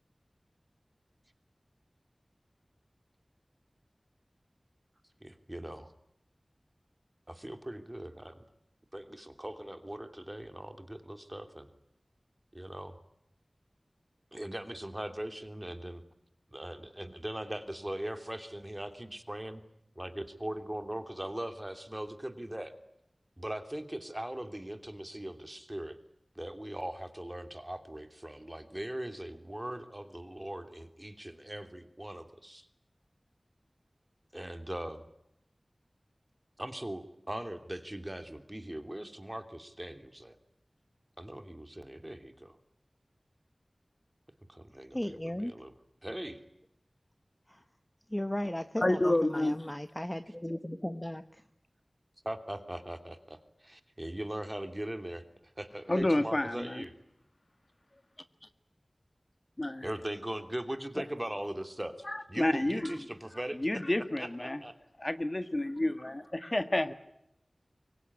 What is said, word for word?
You, you know, I feel pretty good. I drank me some coconut water today and all the good little stuff, and you know, it got me some hydration, and then uh, and then I got this little air freshener in here. I keep spraying like it's forty going on because I love how it smells. It could be that, but I think it's out of the intimacy of the spirit that we all have to learn to operate from. Like there is a word of the Lord in each and every one of us, and uh, I'm so honored that you guys would be here. Where's Tamarcus Daniels at? I know he was in here. There you go. Let him come hang up Hey, here with me a Aaron, little. Hey, you're right. I How couldn't you have opened doing, my own man? mic. I had to leave and come back. yeah, you learn how to get in there. I'm Hey, doing Tamarcus, how fine, man. you? Man, Everything going good? What'd you think about all of this stuff? You man, you you teach the prophetic. you different, man. I can listen to you, man.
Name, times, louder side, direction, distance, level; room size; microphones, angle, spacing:
voice 1, 5.2-5.9 7.3-8.4 8.9-11.7 12.5-13.0 14.3-16.0 16.5-19.6 20.0-22.8 23.4-26.0 26.3-32.7 34.3-35.0 36.6-40.4 41.2-42.6 44.5-45.7 46.0-46.4 52.2-55.2 55.6-56.9 59.8-61.9 62.3-63.8 64.2-64.7, right 1 dB, 20° right, 2.9 m, -40 dB
voice 2, 44.9-45.5 47.5-47.6 48.1-51.4, left 1 dB, 15° left, 1.0 m, -36 dB
voice 3, 48.8-49.5 55.9-56.9 59.6-59.9 61.0-61.1 62.1-63.1 63.6-64.6 65.0-66.9, left 1 dB, 35° left, 1.6 m, -30 dB
24.5 x 23.0 x 9.8 m
wide cardioid pair, 50°, 0 cm